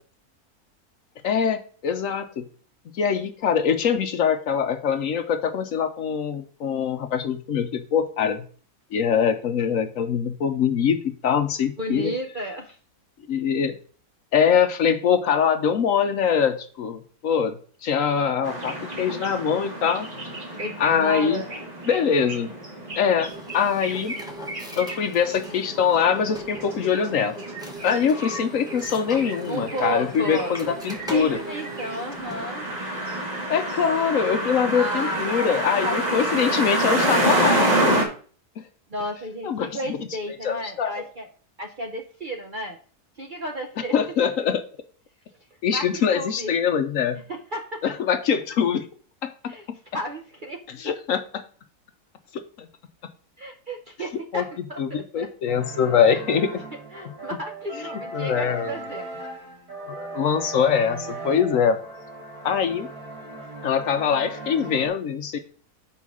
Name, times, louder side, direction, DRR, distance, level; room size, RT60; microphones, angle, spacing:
voice 1, 1.2-2.4 2.9-8.5 8.9-12.1 13.3-13.8 14.3-20.1 20.8-21.4 21.9-22.5 23.0-24.2 24.8-27.3 27.8-31.4 33.5-38.0 38.6-38.7 39.4-40.0 40.4-40.9 43.9-44.6 45.6-47.2 47.8-48.9 49.2-49.3 49.7-49.8 50.8-51.4 52.6-52.7 54.3-54.4 54.8-56.5 57.0-57.1 57.8-57.9 58.1-58.7 59.9-61.8 62.4-62.9 63.6-65.4, left 7 dB, 65° left, 8 dB, 1.0 m, -23 dB
voice 2, 11.8-12.8 20.5-21.7 29.5-30.5 31.1-32.7 34.7-36.6 38.9-41.3 41.6-42.8 43.2-43.9 45.7-46.5 47.3-47.8 49.5-49.7 49.9-50.6 53.4-55.3 56.1-56.2 56.9-59.1, equal, 45° right, 2 dB, 0.7 m, -33 dB
sound 1, 18.4-38.1, right 1 dB, 30° right, 1.4 m, -29 dB
sound 2, 23.2-32.6, right 1 dB, 5° right, 0.9 m, -39 dB
sound 3, 55.5-64.9, right 2 dB, 75° right, 3.6 m, -38 dB
5.6 x 4.5 x 6.2 m, 0.43 s
omnidirectional pair, 1.7 m